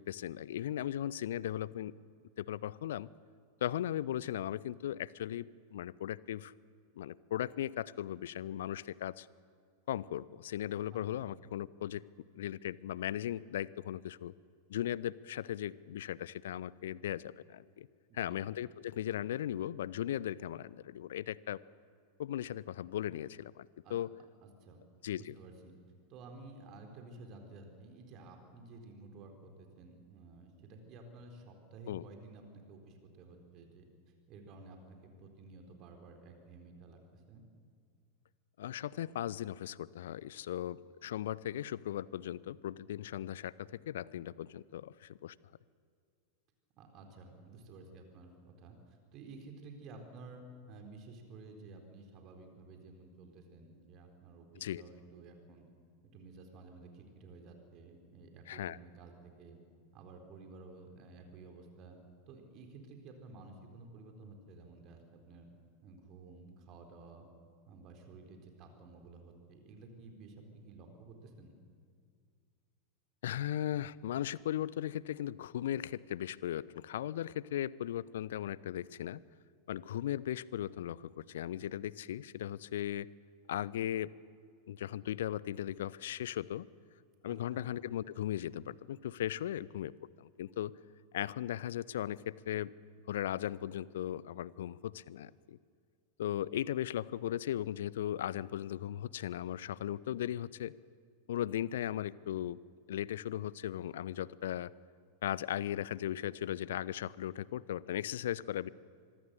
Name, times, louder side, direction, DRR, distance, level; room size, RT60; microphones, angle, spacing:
voice 1, 0.0-1.9 2.4-3.1 3.6-6.5 7.0-9.3 9.9-12.0 12.4-14.3 14.7-17.9 18.1-21.6 22.2-24.1 25.0-25.4 31.9-32.0 38.6-45.3 54.6-54.8 58.5-58.8 73.2-79.2 79.7-83.1 83.5-84.1 84.7-86.7 87.2-90.7 91.1-92.7 93.1-95.6 96.2-100.7 101.3-102.6 102.9-104.7 105.2-108.7, left 11 dB, 60° left, 22 dB, 0.6 m, -37 dB
voice 2, 10.9-11.3 18.1-18.4 23.8-24.0 24.4-24.8 25.1-25.7 26.1-32.4 32.7-33.9 34.3-37.4 46.8-55.7 56.1-59.6 59.9-62.0 62.3-65.5 65.8-67.3 67.7-71.5 87.3-87.7, right 3 dB, 35° right, 4 dB, 4.1 m, -53 dB
25.5 x 22.5 x 6.9 m, 2.2 s
figure-of-eight pair, 90°, 0 cm